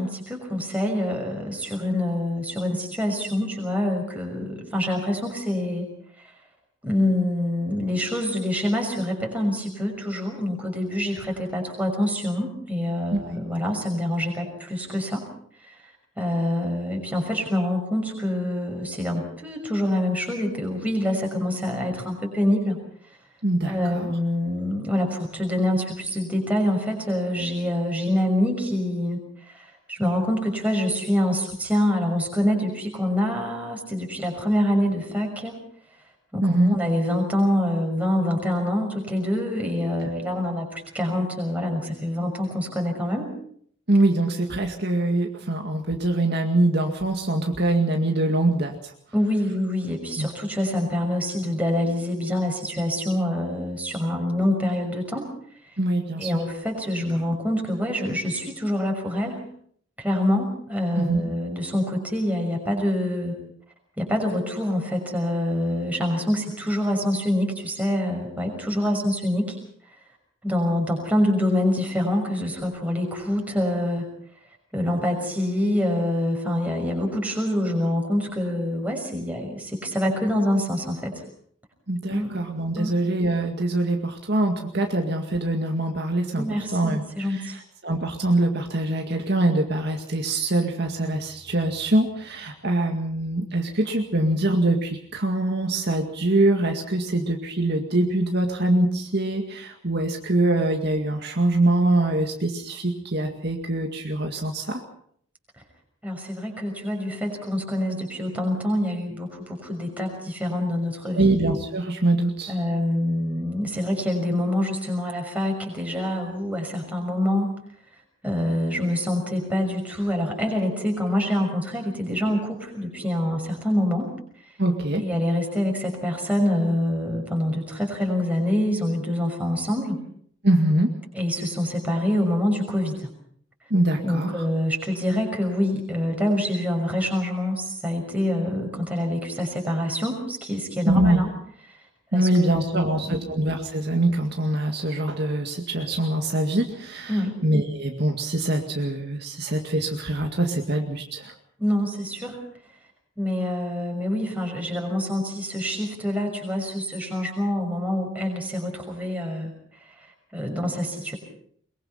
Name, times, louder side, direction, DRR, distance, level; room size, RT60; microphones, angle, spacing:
voice 1, 0.0-5.9 6.2-6.3 6.8-15.2 15.6-15.8 16.2-22.8 23.6-29.2 29.5-35.6 36.3-43.3 49.1-55.3 56.2-59.4 60.0-63.3 64.0-69.6 70.4-74.1 74.7-81.2 82.1-82.3 82.8-82.9 86.4-87.6 106.0-111.4 112.5-117.5 118.2-124.1 124.9-130.0 131.1-133.0 134.0-141.3 142.1-143.2 147.1-147.3 151.6-152.4 153.2-159.5 160.3-161.1, left 1 dB, 5° right, 1 dB, 6.1 m, -26 dB
voice 2, 23.4-24.1 36.4-36.8 43.9-48.9 50.2-50.3 55.8-56.3 61.0-61.2 81.9-86.5 86.7-104.8 111.1-112.5 124.6-125.0 130.4-130.9 133.7-134.4 140.9-141.2 142.1-151.3, right 1 dB, 50° right, 3 dB, 2.1 m, -24 dB
23.0 x 23.0 x 5.8 m, 0.63 s
head